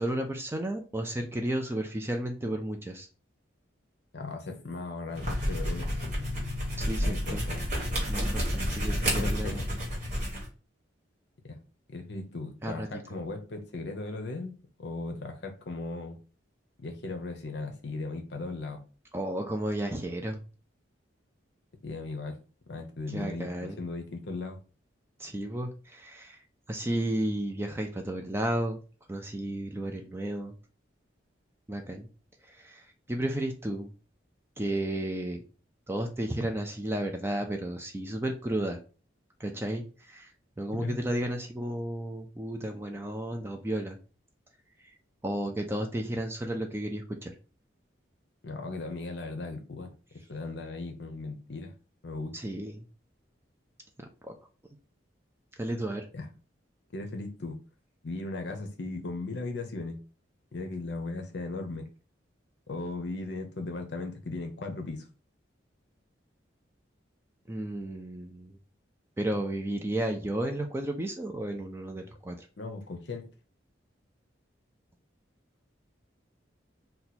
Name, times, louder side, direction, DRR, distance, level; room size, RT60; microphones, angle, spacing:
voice 1, 0.0-3.1 6.8-7.4 8.1-9.6 12.6-13.0 19.1-20.4 23.1-23.8 25.2-26.4 26.7-30.6 31.7-32.1 32.5-33.9 34.6-35.4 35.9-38.8 39.4-40.3 40.6-44.0 45.2-47.3 52.3-52.9 54.0-54.3 55.6-56.0 67.5-68.6 69.2-72.4, right 1 dB, 10° right, 4 dB, 0.4 m, -33 dB
voice 2, 4.1-5.9 7.0-7.6 9.1-9.6 11.4-11.6 11.9-16.2 16.8-18.8 21.8-22.4 22.7-24.6 40.7-41.0 48.4-51.7 52.0-52.4 56.1-56.2 56.9-57.6 58.0-60.0 60.5-61.9 62.7-65.0 72.6-73.3, left 3 dB, 60° left, 4 dB, 0.6 m, -37 dB
sound 1, 5.1-10.5, equal, 35° right, 1.3 m, -30 dB
2.8 x 2.2 x 4.0 m, 0.36 s
head